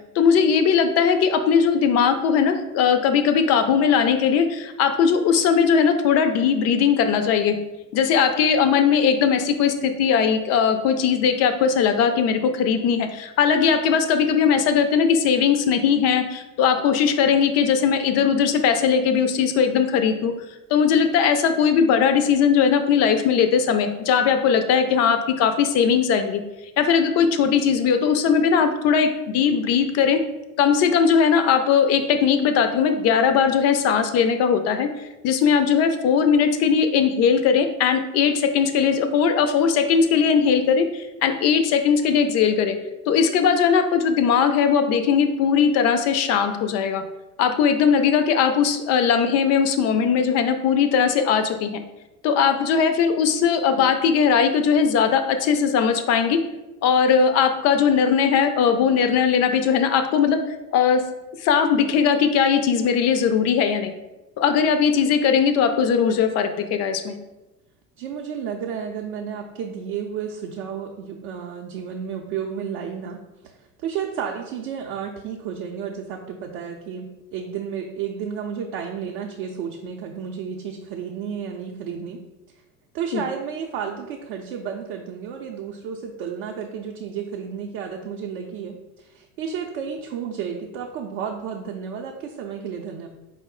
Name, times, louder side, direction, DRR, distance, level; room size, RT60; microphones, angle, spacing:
voice 1, 0.2-7.6 7.9-20.3 20.7-26.4 26.8-30.2 30.6-34.9 35.2-42.7 43.1-47.0 47.4-51.7 52.2-56.4 56.8-60.4 60.7-61.0 61.4-63.9 64.4-67.1 83.1-83.2, left 6 dB, 40° left, 8 dB, 0.4 m, -19 dB
voice 2, 68.0-73.5 73.8-82.2 82.9-93.1, right 7 dB, 55° right, 1 dB, 0.6 m, -32 dB
4.5 x 2.1 x 3.7 m, 1.0 s
hypercardioid pair, 80°, 45 cm